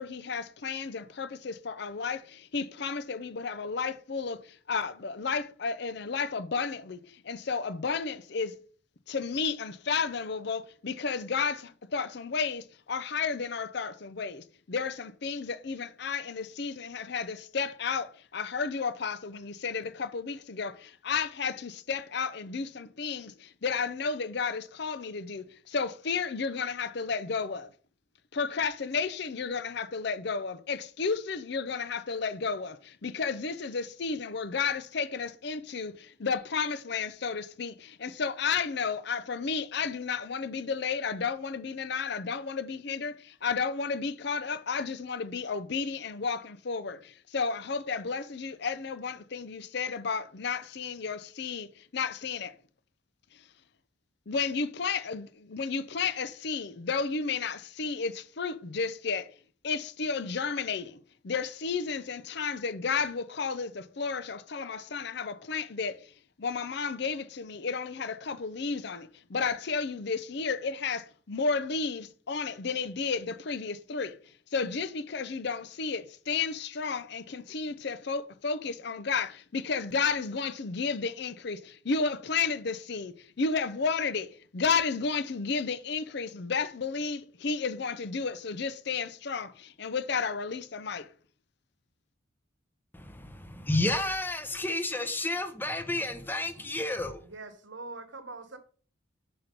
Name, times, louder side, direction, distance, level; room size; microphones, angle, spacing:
voice 1, 0.0-8.6 9.1-27.7 28.3-52.5 54.3-59.3 59.6-61.0 61.2-66.1 66.4-74.2 74.5-91.1, left 5 dB, 55° left, 0.6 m, -32 dB
voice 2, 92.9-97.2, left 2 dB, 10° left, 0.7 m, -31 dB
voice 3, 97.3-98.6, right 3 dB, 65° right, 1.1 m, -43 dB
5.9 x 5.5 x 5.2 m
head